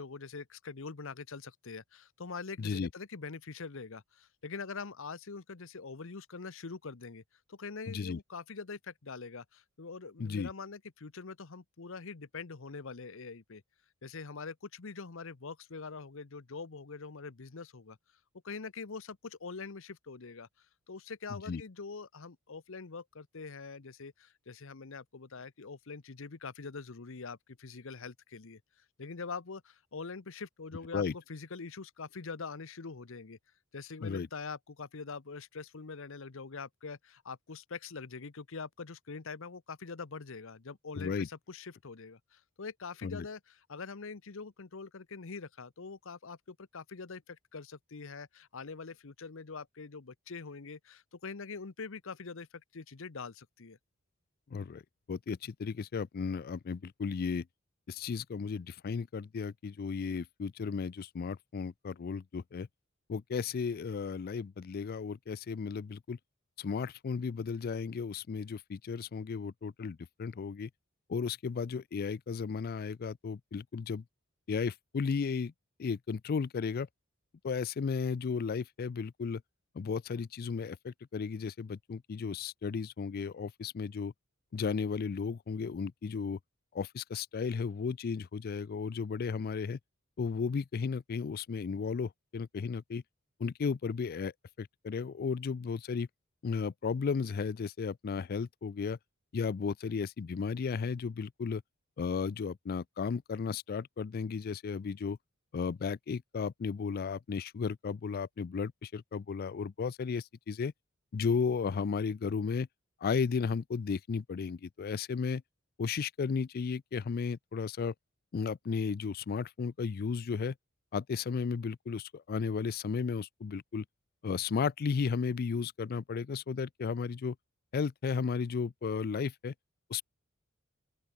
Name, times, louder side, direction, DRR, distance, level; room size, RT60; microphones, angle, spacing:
voice 1, 0.0-7.2 7.5-13.6 14.0-18.0 18.4-33.4 33.7-53.8, left 4 dB, 70° left, 0.9 m, -44 dB
voice 2, 2.6-2.9 7.9-8.2 10.2-10.5 21.3-21.6 30.9-31.1 34.0-34.3 41.0-41.3 43.0-43.2 54.5-54.8 55.1-57.4 57.9-62.7 63.1-66.2 66.6-70.7 71.1-74.0 74.5-75.5 75.8-76.9 77.4-79.4 79.8-84.1 84.5-86.4 86.7-89.8 90.2-93.0 93.4-94.3 94.6-96.1 96.4-99.0 99.3-101.6 102.0-105.2 105.5-110.7 111.1-112.7 113.0-115.4 115.8-117.9 118.3-120.5 120.9-123.8 124.2-127.4 127.7-129.5 129.9-130.0, left 5 dB, 45° left, 0.4 m, -34 dB
open air
head